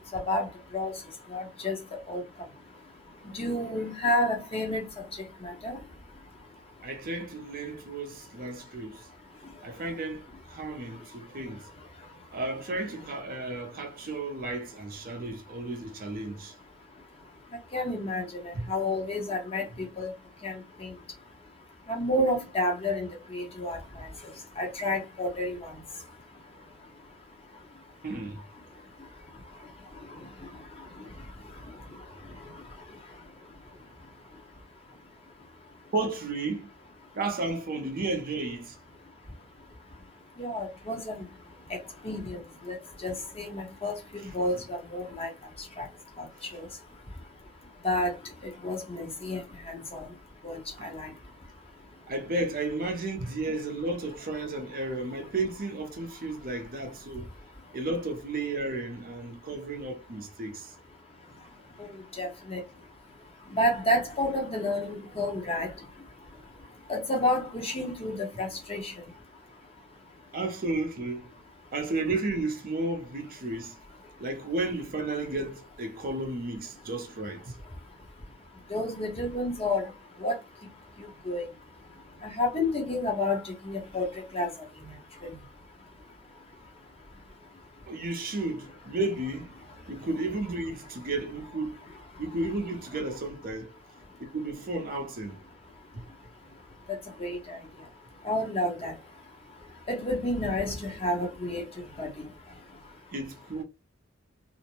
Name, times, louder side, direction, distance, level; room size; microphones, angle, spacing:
voice 1, 0.1-0.4 0.7-0.9 1.3-1.8 2.1-2.2 3.3-4.9 5.6-5.8 17.7-20.1 20.4-20.5 20.8-20.9 21.9-24.1 24.6-25.7 40.4-41.2 42.0-42.4 42.7-42.8 43.0-43.9 44.3-45.3 45.8-45.9 46.5-46.6 47.8-48.1 48.6-49.4 49.7-50.1 50.4-51.1 61.8-61.9 62.2-62.6 63.6-65.7 66.9-68.9 78.7-79.9 80.2-80.3 81.3-81.4 82.2-84.1 84.3-84.5 97.2-97.6 98.2-98.9 99.9-101.6 102.0-102.1, left 1 dB, 30° left, 0.8 m, -30 dB
voice 2, 6.8-9.1 9.6-11.7 12.3-16.5 18.5-18.7 28.0-28.4 35.9-36.7 37.1-38.7 50.8-50.9 52.1-57.3 57.7-60.7 70.3-71.3 71.7-73.8 74.2-77.5 87.9-89.6 89.9-91.8 92.2-93.7 94.2-95.4 95.9-96.0 103.1-103.6, right 2 dB, 45° right, 0.6 m, -33 dB
2.5 x 2.1 x 2.9 m
head